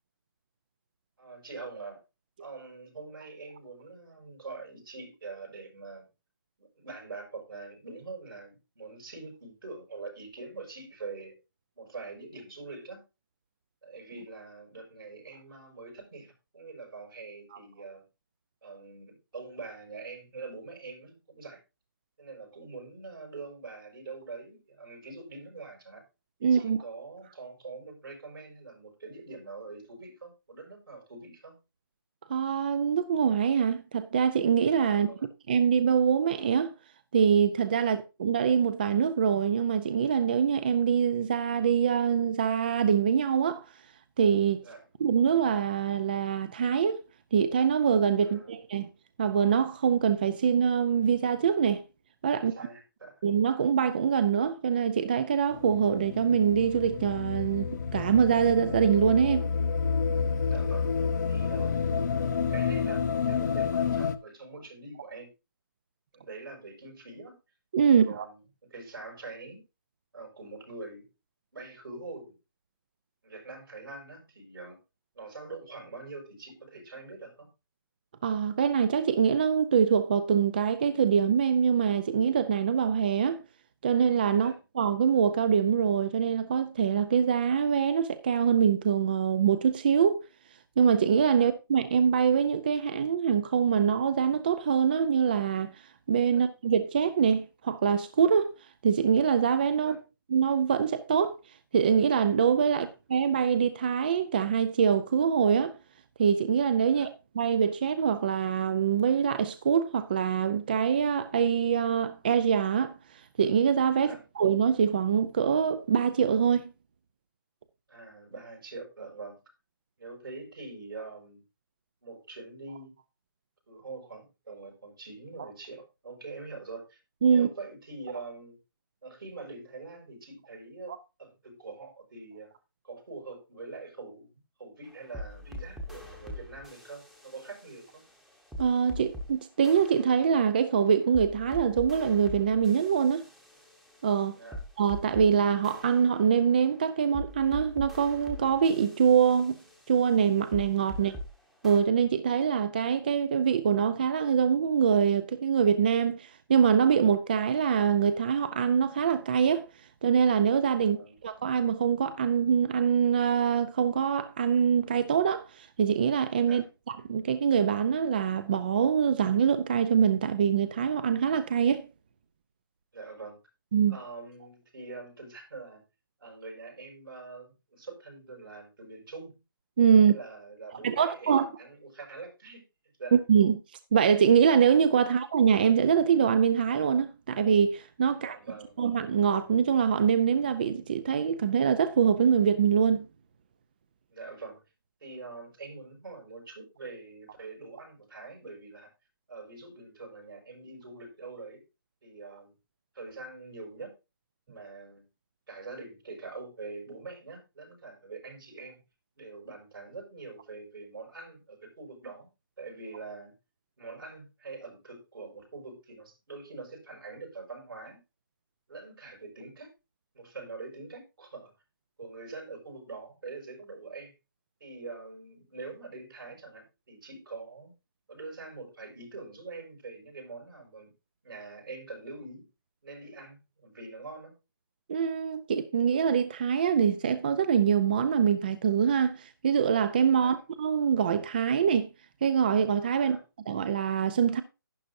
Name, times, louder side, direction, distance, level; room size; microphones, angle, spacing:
voice 1, 1.2-2.0 2.4-6.1 6.6-11.3 11.8-13.0 13.8-18.0 18.6-21.6 22.2-26.0 26.4-31.6 34.9-35.3 37.8-38.0 44.6-44.8 48.2-48.5 52.4-53.2 60.4-60.9 61.3-65.3 66.1-67.4 67.9-69.6 70.1-71.1 71.5-72.3 73.2-74.8 75.1-77.5 84.4-84.6 91.3-91.5 96.3-96.5 99.8-100.0 102.7-102.9 106.9-107.1 114.0-114.2 117.9-119.4 120.0-121.4 122.0-122.9 123.7-127.0 127.3-128.6 129.0-130.9 131.2-132.5 132.8-138.0 144.3-144.6 150.9-151.2 160.8-161.2 166.5-166.7 172.9-173.4 173.9-175.8 176.2-179.4 179.9-182.6 183.0-183.2 188.1-188.8 194.1-194.6 195.0-198.9 199.3-201.6 202.0-202.5 202.9-203.9 204.5-205.1 205.5-208.8 209.2-212.3 212.6-213.3 213.8-218.0 218.7-219.7 220.1-221.5 222.0-224.1 224.6-227.7 228.1-230.9 231.2-232.4 232.8-234.3 240.2-240.4 243.0-243.2, right 3 dB, 75° right, 5.8 m, -44 dB
voice 2, 26.4-26.8 32.3-35.1 35.5-36.7 37.1-43.7 44.2-44.6 45.0-47.0 47.3-48.9 49.2-51.8 52.2-52.7 53.2-59.5 67.7-68.2 78.2-83.4 83.8-90.2 90.8-95.7 96.1-98.5 98.8-100.0 100.3-101.4 101.7-105.8 106.2-107.1 107.4-112.9 113.4-116.7 127.2-127.5 138.6-143.2 144.0-144.4 144.8-149.6 149.9-151.1 151.6-159.7 160.0-171.9 173.7-174.0 179.8-180.1 180.8-181.5 183.1-183.6 183.9-188.4 188.8-193.1 234.9-241.9 242.2-243.2 243.5-244.4, right 7 dB, 25° right, 0.4 m, -24 dB
sound 1, 55.5-64.2, left 5 dB, 50° left, 0.8 m, -29 dB
sound 2, 134.9-139.3 139.6-145.3 145.6-151.3 151.6-151.8, left 1 dB, ahead, 0.9 m, -43 dB
11.5 x 9.8 x 2.6 m
hypercardioid pair, 170°, 12 cm